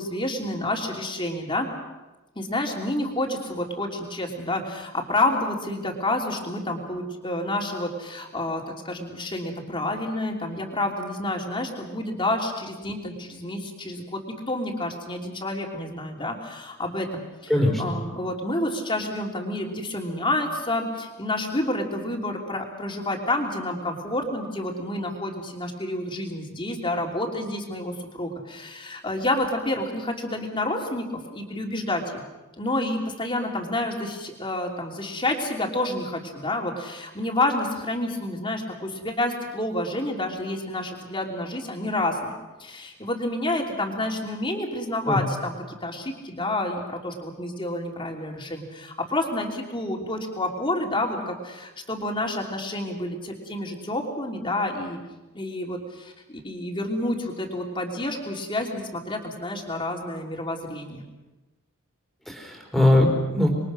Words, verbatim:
взвешены наши решения, да. И знаешь, мне не хочется, вот очень честно, да, оправдываться или доказывать, что мы там получ э, наше вот, а, так скажем, решение это правильное. Там я правда не знаю, знаешь, что будет дальше, через день, там, через месяц, через год. Никто, мне кажется, ни один человек не знает, да, об этом. Конечно. А, вот мы вот сейчас живем там в мире, где все меняется, и наш выбор это выбор про- проживать там, где нам комфортно, где вот мы находимся, наш период жизни здесь, да, работа здесь моего супруга. Э, Я вот, во-первых, не хочу давить на родственников и переубеждать их, но и постоянно там, знаешь, защищ- э, там, защищать себя тоже не хочу, да, вот. Мне важно сохранить с ними, знаешь, такую связь, тепло, уважение, даже если наши взгляды на жизнь, они разные. И вот для меня это там, знаешь, не умение признавать Так. там какие-то ошибки, да, и про то, что вот мы сделали неправильное решение, а просто найти ту точку опоры, да, вот как, чтобы наши отношения были те- теми же теплыми, да, и, и вот и вернуть вот эту вот поддержку и связь, несмотря там, знаешь, на разное мировоззрение. А, ну,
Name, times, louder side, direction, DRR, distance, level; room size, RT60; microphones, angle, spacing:
voice 1, 0.0-1.7 2.3-17.5 17.8-31.0 31.3-32.2 32.6-42.3 42.6-55.0 55.3-61.0, left 1 dB, 20° left, 1 dB, 3.3 m, -29 dB
voice 2, 17.5-17.8 45.1-45.3 62.3-63.5, left 1 dB, ahead, 1 dB, 4.0 m, -20 dB
26.5 x 22.5 x 6.4 m, 1.1 s
head